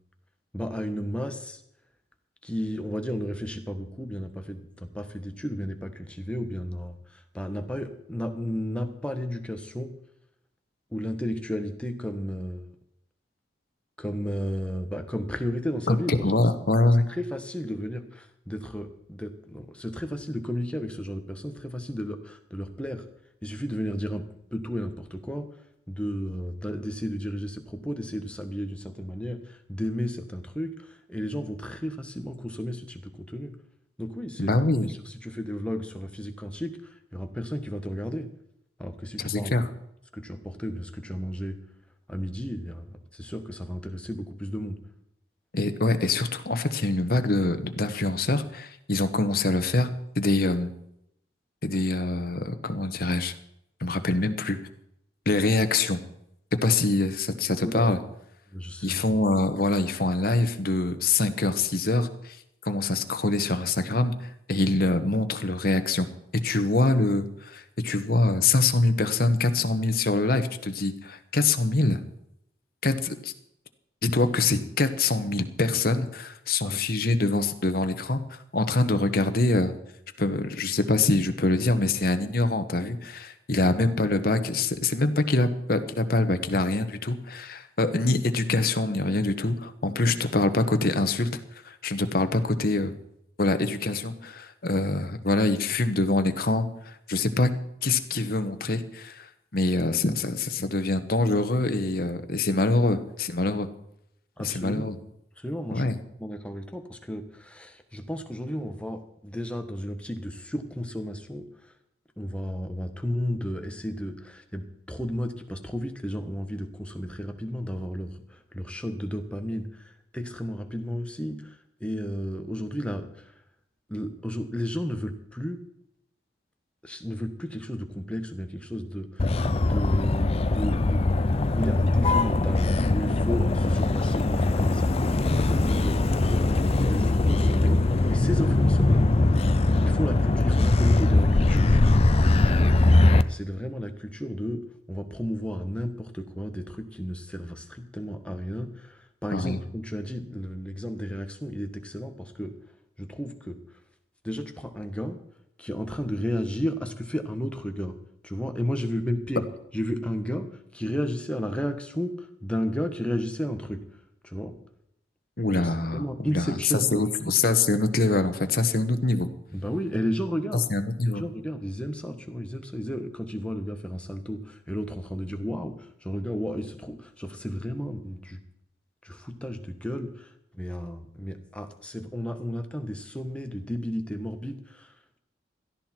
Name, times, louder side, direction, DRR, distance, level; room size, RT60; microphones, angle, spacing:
voice 1, 0.5-1.6 2.4-9.9 10.9-12.6 14.0-16.3 17.1-23.1 23.4-25.5 25.9-33.5 34.0-34.6 34.8-38.3 38.8-39.6 40.1-41.6 42.1-44.8 57.6-58.0 58.5-59.0 76.6-76.8 83.5-83.7 104.4-104.9 105.4-105.9 106.2-111.7 112.2-123.3 123.9-125.6 126.8-129.3 129.6-131.1 131.5-136.0 136.2-136.4 136.8-137.8 138.1-139.1 139.8-142.1 142.4-142.8 143.3-144.6 144.9-152.5 153.0-153.6 154.2-155.2 155.6-158.0 158.2-159.5 159.7-163.8 164.2-164.6 165.5-167.3 169.5-170.7 171.1-178.4 179.0-185.2, equal, 5° left, 6 dB, 1.4 m, -33 dB
voice 2, 15.9-17.0 34.4-34.9 39.2-39.7 45.5-50.7 51.6-53.3 53.8-54.6 55.3-56.0 56.6-58.0 58.8-62.4 62.6-64.1 64.5-66.1 66.4-72.0 72.8-73.3 74.0-79.7 80.2-91.3 91.6-92.9 93.4-97.5 97.8-99.3 99.5-103.7 104.4-104.9 105.7-106.0 149.3-149.6 165.4-166.0 166.3-166.6 166.9-169.3 170.7-171.2, left 2 dB, 55° left, 9 dB, 1.2 m, -24 dB
Motor vehicle (road), 129.2-143.2, left 2 dB, 35° left, 0.5 m, -21 dB
17.0 x 13.5 x 4.5 m, 0.75 s
head